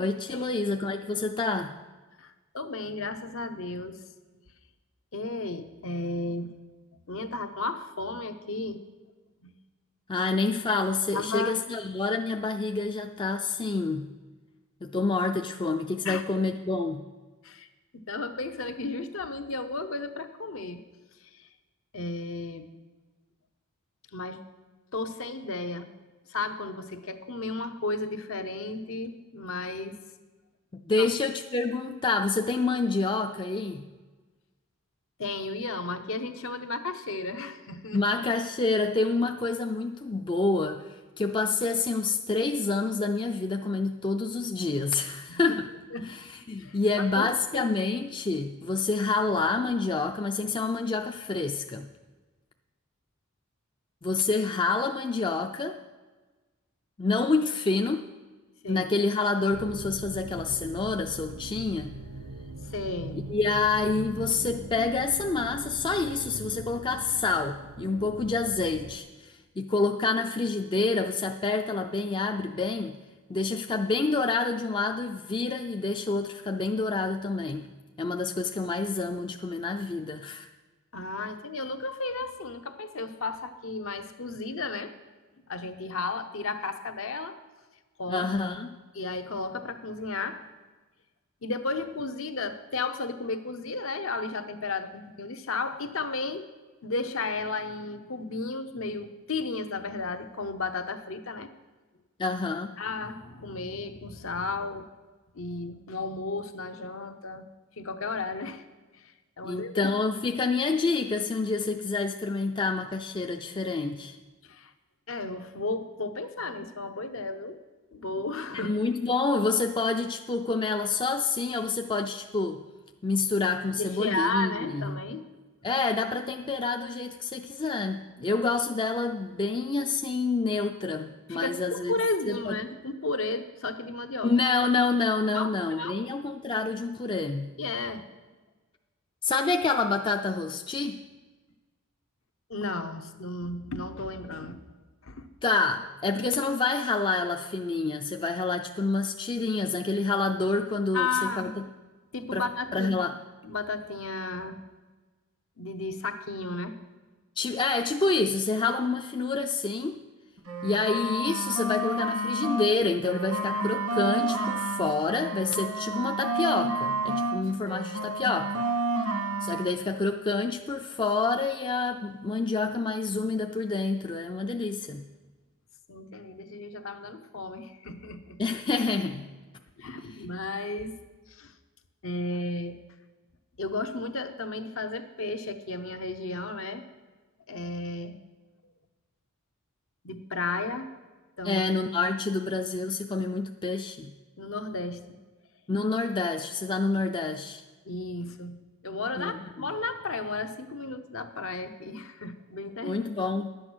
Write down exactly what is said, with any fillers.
Oi, tia Heloísa, como é que você tá? Tô bem, graças a Deus. Ei, é... Minha tava com uma fome aqui. Ai, nem falo, se- chega Tava... essa hora, minha barriga já tá assim. Eu tô morta de fome. O que que você vai comer de bom? Tava pensando aqui justamente em alguma coisa pra comer. Mas tô sem ideia. Sabe quando você quer comer uma coisa diferente, mas não Deixa eu te perguntar, você tem mandioca aí? tenho e amo. Aqui a gente chama de macaxeira. Macaxeira tem uma coisa muito boa que eu passei assim uns três anos da minha vida comendo todos os dias. E é Uma coisa... basicamente você ralar a mandioca, mas tem que ser uma mandioca fresca. Você rala a mandioca, não muito fino, naquele Sim, ralador como se fosse fazer aquela cenoura soltinha. sei. E aí você pega essa massa, só isso, se você colocar sal e um pouco de azeite e colocar na frigideira, você aperta ela bem, abre bem, deixa ficar bem dourada de um lado e vira e deixa o outro ficar bem dourado também. É uma das coisas que eu mais amo de comer na vida. Ah, entendi. Eu nunca fiz assim, nunca pensei. Eu faço aqui mais cozida, né? A gente rala, tira a casca dela, coloca Aham. e aí coloca para cozinhar. E depois de cozida, tem a opção de comer cozida, né? Ali já temperada com um pouquinho de sal. E também deixar ela em cubinhos, meio tirinhas, na verdade, como batata frita, né? Aham. Ah, comer com sal e no almoço, na janta, em qualquer horário, né? É uma delícia. Então fica a minha dica, se um dia você quiser experimentar uma macaxeira diferente. É, eu vou, vou pensar nisso, foi uma boa ideia, viu? Boa. É muito bom. E você pode, tipo, comer ela só assim, ou você pode, tipo, misturar com Rechear, né? cebolinha. Também. É, dá pra temperar do jeito que você quiser. Eu gosto dela bem assim, neutra, Fica mas tipo às um vezes você purezinho, pode. né? Um purê, só que de mandioca. Não, não, não, não, Não, não. não. Bem ao contrário de um purê. E é. Sabe aquela batata rosti? Não, não, não tô lembrando. Tá, é porque você não vai ralar ela fininha, você vai ralar tipo numas tirinhas, naquele ralador quando você Ah, corta tipo pra, pra batatinha. ralar. Batatinha de, de saquinho, né? Ti- É, tipo isso, você rala numa finura assim, e aí isso você vai colocar na frigideira, então ele vai ficar crocante por fora, vai ser tipo uma tapioca, é tipo um formato de tapioca. Só que daí fica crocante por fora e a mandioca mais úmida por dentro, é uma delícia. Sim, entendi. Desse jeito já tá me dando fome. Mas é, eu gosto muito também de fazer peixe aqui, a minha região, né? É, de praia, também É, no norte do Brasil se come muito peixe. no Nordeste. No Nordeste, você tá no Nordeste. Isso. Eu moro na, Hum, moro na praia, eu moro a cinco minutos da praia aqui. Bem perto. muito bom.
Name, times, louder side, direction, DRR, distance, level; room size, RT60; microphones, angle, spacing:
voice 1, 0.0-1.7 10.1-14.1 14.8-17.0 30.7-33.8 37.9-40.8 41.2-45.7 46.0-51.9 54.0-55.8 57.0-58.1 58.7-61.9 63.3-73.0 73.3-77.7 78.0-80.5 88.1-88.7 102.2-102.7 109.4-114.2 118.5-122.6 123.0-125.0 125.6-131.9 132.3-132.6 134.2-137.5 139.2-141.0 145.4-151.6 152.3-152.4 152.7-153.2 157.4-160.0 160.6-168.6 169.4-175.0 178.4-179.3 191.4-194.1 195.7-197.6 199.2-199.4 202.8-203.5, left 4 dB, 20° left, 5 dB, 0.4 m, -28 dB
voice 2, 2.2-4.0 5.1-6.5 7.1-8.8 9.4-9.5 11.1-11.6 16.0-16.2 17.4-17.7 18.1-20.8 21.2-21.5 21.9-22.7 24.1-24.4 24.9-25.9 26.3-30.0 31.0-31.1 35.2-38.0 45.3-45.4 45.9-46.2 46.6-47.3 47.5-47.7 58.6-58.9 62.7-63.2 80.9-84.9 85.5-87.4 88.0-88.3 88.9-90.5 91.4-96.5 96.8-101.5 102.8-104.9 105.3-107.4 107.8-108.6 109.0-109.9 114.4-114.7 115.1-117.6 117.9-118.7 123.8-125.3 131.3-134.3 135.3-136.0 137.6-138.1 142.5-144.6 145.0-145.3 150.9-151.5 152.1-153.1 153.4-154.6 155.6-156.8 175.9-178.4 179.8-180.9 181.3-181.5 182.0-182.8 183.6-186.8 187.5-188.2 190.0-190.9 191.4-191.6 194.4-195.2 197.9-203.0, left 3 dB, 65° left, 8 dB, 0.8 m, -33 dB
sound 1, 59.5-69.0, right 2 dB, 55° right, 0.7 m, -41 dB
sound 2, 160.4-162.7 163.0-167.4 167.7-169.7, right 2 dB, 80° right, 1.4 m, -30 dB
11.0 x 7.8 x 6.2 m, 1.3 s
head